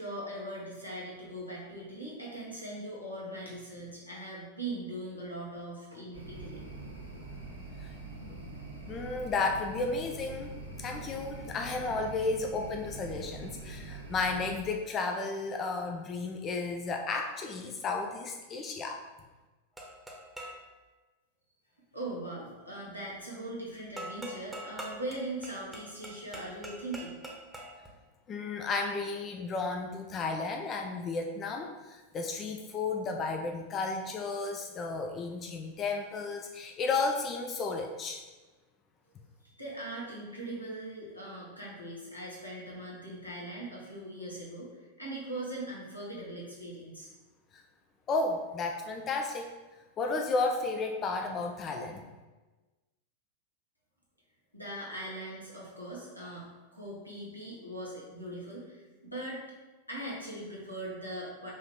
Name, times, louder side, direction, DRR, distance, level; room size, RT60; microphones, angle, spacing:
voice 1, 0.0-6.6 21.9-27.2 39.4-44.7 45.0-47.1 54.5-59.4 59.9-61.5, right 1 dB, 85° left, -5 dB, 1.3 m, -40 dB
sound 1, 6.1-14.5, right 2 dB, 90° right, 1.1 m, -44 dB
voice 2, 8.9-19.0 28.3-38.2 47.5-47.6 48.1-49.5 50.0-52.0, left 3 dB, 25° left, 3 dB, 0.4 m, -33 dB
Rythmic Metal Drum, 19.8-20.7 24.0-27.9, right 1 dB, 5° right, 0.9 m, -43 dB
5.2 x 2.8 x 3.6 m, 1.2 s
figure-of-eight pair, 90°, 0 cm